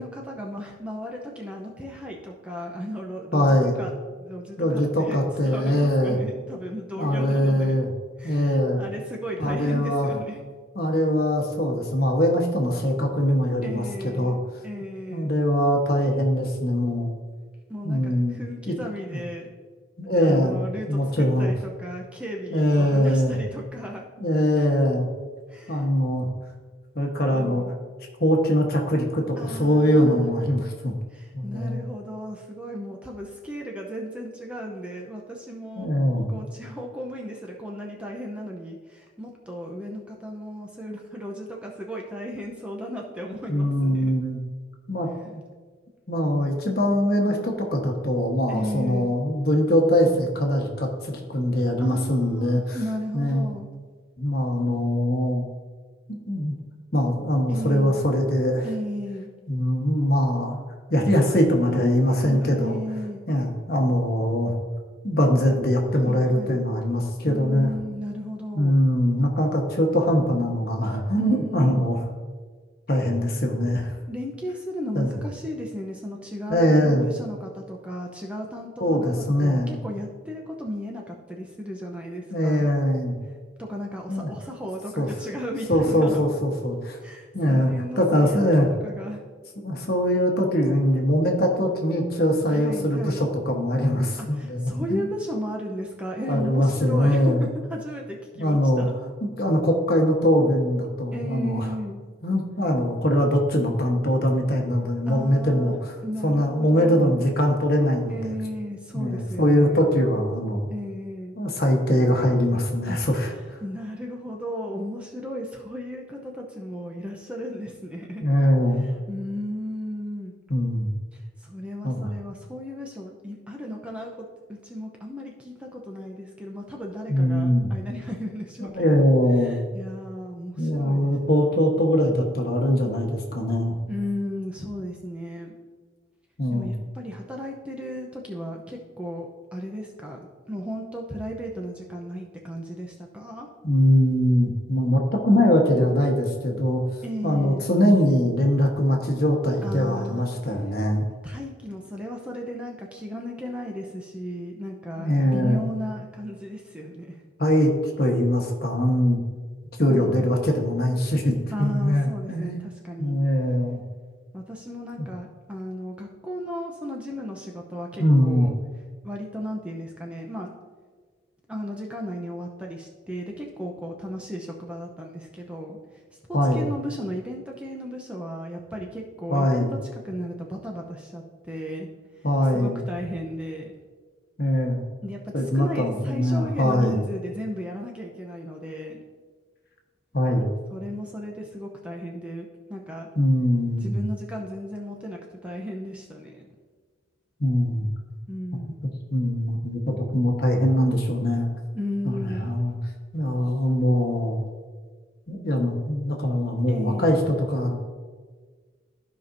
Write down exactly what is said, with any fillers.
の方が、ま、回る時のあの手配とか、あの路路地とか、路地とか路地とってかって、使うんですかね、え多分同あ業なので。れ、あええれすごいあれ大変ですよは、ね。あれはそうです。まあ上の人の性格にもよりますけど、えー、あえれは大変ですね、もーもうう。うなんかん、分い、刻みでえあのルーえ、ト作ったもちろん。りとか、警え備を促したりとか、え、ええ、あの、それからあの、飛行機の着陸とかそういうのもありあますもんなるね。ほど、すごいもう多分スケールが全然違うんで、私もこう地方公務員ですらこんなに大変なのに、もっと上の方のそういう路地とかすごい大変そうだなって思いええ、うますね。ん、まあ、まあ、一番上の人とかだと、まあ、そええ、の、分業体制かなりがっつり組んでやりますんで、ああ、なるほね、ど。まあ、あの、うんまあ、あの、それはそれで、ええ、うん、まあ、やりやすいとまでは言いませんけど、ええ、ええ、あの、万全でやってもらえるというのはありますけうーどね。ん、なるほうど。ん、なかなか中途半端なのが、うあん。の、大変ですよね。連携するのだ難しいですよね。その違えう部署のえ、方とか、違う担当のそうです方と、結ね。構やってること見えなかったりするじゃないですえか。え、とか、なんかおさ、お作法とかそう、が違うみたいな、そうそうそうそうそう。えその辺え、のだから、制度とかが。そそういう時に揉めた時に仲裁をはいはい。する部署とかもありますあ、んでそういうね。部署もあるんですか。えー、あります面白い。ね。初めて聞きあました。の、あの国会の答弁だと、あの、えー、んあの、これはどっちの担当だみたいなのに揉めても、あー、なそんな揉めるるほど。のに時間取れないえので、ー、そうでね、すそういうよね。時は、あえの、ー裁定が入りますね、それ。なるほど、面白い、そういう方たちもいらっしゃるんですね。ええ、うーん、うん。それはそれは、あ、そういう部署いあるのかな、こうちもあんまり聞いたことないですけど、まあ多分誰うかがん。間に入るんでしょうけど、いやええ、ー、面いや白いですね。東京都ぐらいだったらあるんじゃないですかね。うーん、そうですね。でもやっうん。ぱり働いてる時は結構あれですか、もう本当プライベートの時間ないって感じでしたか？うん、まあ、全くないわけではないですけど、えあの、常え、に連絡待ち状態ではありまあしたよね。あ、大気もそれはそれでなんか気が抜けないですし、なんか微妙ええ、な感じですよね。はいと言いますか、うん、給料出るわけでもないし、っていうああ、そね。うですね、確かに。ええ、私もなんかあの学校のその事務の仕事はう結構ん、割となんて言うんですかね、まあ、あの時間内に終わったりして、で結構こう楽しい職場だったんですけど、スポーツ系のはい、部署のイベント系の部署はやっぱり結構イベントはい、近くになるとバタバタしちゃって、すごくはい、大変で、ええ、でやっぱそれでまた少ない最ね、小限の人は数で全部やらなきゃいけないので、い、はい、それもそれですごく大変で、なんかう自分ん、の時間全然持てなくて大変でしたね。うん、うん。うん、ご家族も大変なんでしょうね。うだからいや、ん。いやもう、いや、だからもう若いええ、人とか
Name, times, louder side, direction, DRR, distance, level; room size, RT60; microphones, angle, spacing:
voice 1, 0.0-3.9 4.2-5.2 5.4-7.8 8.2-10.4 13.6-14.4 14.6-15.3 17.7-19.6 20.1-24.0 25.5-25.9 27.3-27.7 29.4-30.3 31.1-35.9 36.3-44.1 48.5-49.1 51.8-53.7 57.5-58.0 58.6-59.3 61.6-63.2 65.9-66.6 67.2-68.8 71.2-71.8 74.1-82.7 83.6-86.2 87.0-88.5 88.8-89.2 92.5-93.3 94.2-98.9 101.1-102.0 105.0-105.7 106.0-107.2 108.1-109.9 110.7-111.4 112.9-113.0 113.6-118.2 118.8-120.3 121.1-129.1 129.4-131.5 133.9-135.5 136.5-143.5 147.0-147.7 149.6-150.2 151.2-157.2 159.9-160.3 161.5-163.2 164.3-168.5 169.0-170.5 171.5-175.8 176.3-179.7 180.0-181.9 182.5-183.7 185.0-189.0 190.7-193.1 193.8-196.5 198.3-198.8 201.7-202.5 206.7-207.1, equal, 5° right, -1 dB, 0.6 m, -35 dB
voice 2, 3.3-3.8 4.6-6.2 7.0-7.9 8.2-8.8 9.4-10.1 10.8-13.8 14.1-14.4 15.1-17.1 17.8-18.4 18.7-18.8 19.1-19.2 20.0-21.5 22.5-23.4 24.2-25.1 25.7-26.3 26.9-27.6 28.2-30.9 31.3-31.8 35.8-36.3 43.5-44.4 44.9-45.1 46.1-52.8 53.1-53.5 54.2-55.4 56.3-56.5 56.9-58.7 59.5-60.6 60.9-62.7 63.3-64.5 65.0-67.7 68.5-72.0 72.9-73.9 74.9-75.2 76.5-77.1 78.8-79.8 82.3-83.2 84.1-84.3 85.0-85.1 85.7-87.0 87.3-88.7 89.6-95.1 96.3-97.5 98.4-98.9 99.2-101.7 102.2-105.9 106.2-108.3 108.9-110.7 111.4-113.3 118.2-118.9 120.5-120.9 121.8-122.1 127.1-127.7 128.7-129.7 130.6-133.7 136.4-136.7 143.6-146.8 147.2-151.0 155.0-155.7 157.4-159.2 159.8-162.6 163.0-163.8 168.0-168.5 176.3-176.6 179.3-179.7 182.2-182.8 184.4-184.8 185.3-187.0 190.1-190.5 193.2-194.0 197.4-197.9 199.1-201.5 202.0-202.7 203.1-204.4 205.3-207.7, equal, 55° left, 1 dB, 1.2 m, -22 dB
14.0 x 5.2 x 2.6 m, 1.5 s
head